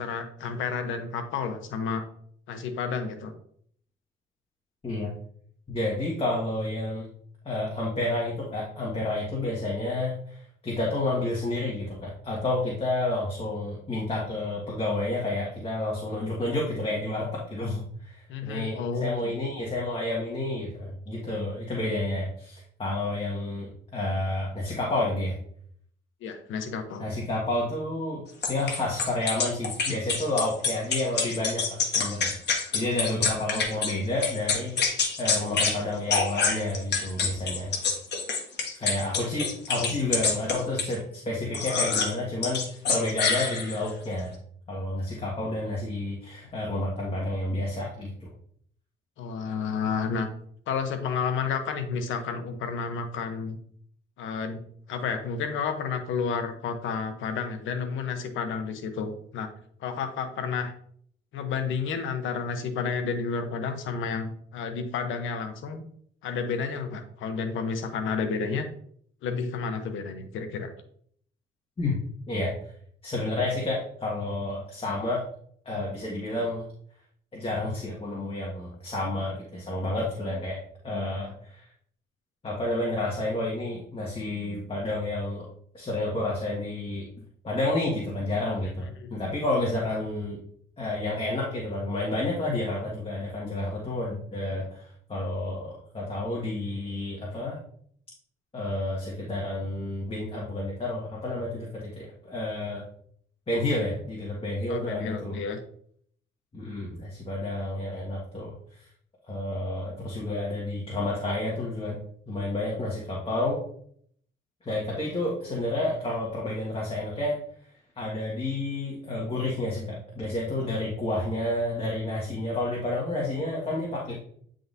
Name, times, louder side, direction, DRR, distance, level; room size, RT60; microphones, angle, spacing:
voice 1, 0.0-2.0 2.5-3.3 18.3-19.3 26.2-27.0 49.2-50.3 50.7-53.6 54.2-54.6 54.9-59.5 59.8-60.7 61.3-65.8 66.2-68.7 69.2-70.7 89.0-89.1 104.7-105.6, left 5 dB, 80° left, 6 dB, 0.9 m, -31 dB
voice 2, 5.7-7.0 7.4-25.4 27.0-28.2 28.5-32.3 32.7-37.8 38.8-44.3 44.7-48.3 71.8-72.0 72.3-72.7 73.0-75.2 75.6-76.6 77.3-80.6 80.8-81.7 82.4-85.5 85.7-87.1 87.4-90.4 90.8-97.6 98.5-102.8 103.5-105.4 106.5-108.5 108.8-108.9 109.3-112.0 112.3-113.6 114.6-117.4 118.0-124.1, left 2 dB, 30° left, -3 dB, 1.7 m, -30 dB
sound 1, 28.4-33.9 34.2-35.8 36.1-41.0 41.5-42.1 42.4-43.9, left 5 dB, 60° left, 1.4 m, -26 dB
9.1 x 3.8 x 2.7 m, 0.62 s
cardioid pair, 90°, 20 cm